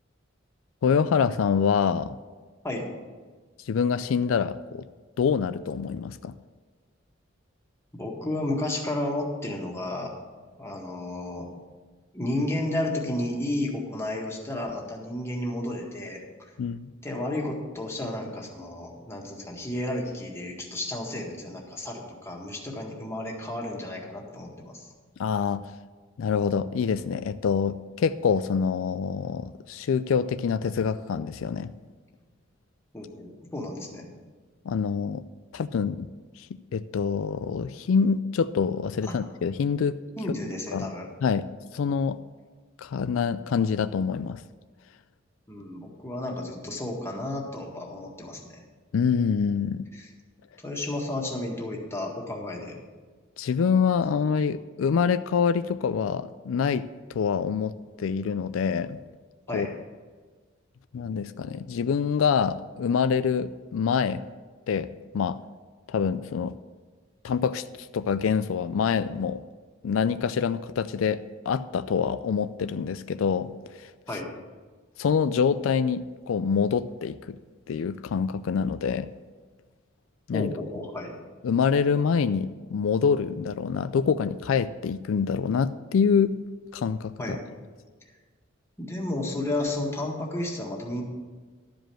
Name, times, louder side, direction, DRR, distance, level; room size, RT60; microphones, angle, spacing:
voice 1, 0.8-2.1 3.7-4.8 5.2-6.3 16.6-16.9 25.2-25.7 26.2-31.7 34.7-35.2 35.5-36.1 36.4-36.5 36.7-40.0 40.7-40.9 41.2-41.5 41.7-42.2 42.8-44.4 48.9-49.8 53.4-56.9 57.1-59.0 59.5-59.7 60.9-64.2 64.7-64.9 65.1-65.4 65.9-66.6 67.2-67.6 67.9-69.4 69.8-73.5 73.8-73.9 75.0-77.4 77.7-79.1 80.3-80.5 81.4-86.3 86.7-87.4, left 6 dB, 90° left, 12 dB, 0.4 m, -26 dB
voice 2, 7.9-10.1 10.6-11.5 12.1-16.5 17.0-24.9 32.9-34.1 39.0-39.2 40.2-41.1 45.5-48.6 49.9-50.1 50.6-52.7 59.5-59.7 74.1-74.3 80.3-81.1 87.2-87.4 88.8-91.0, left 1 dB, 15° left, -1 dB, 1.7 m, -32 dB
12.0 x 5.1 x 7.6 m, 1.4 s
head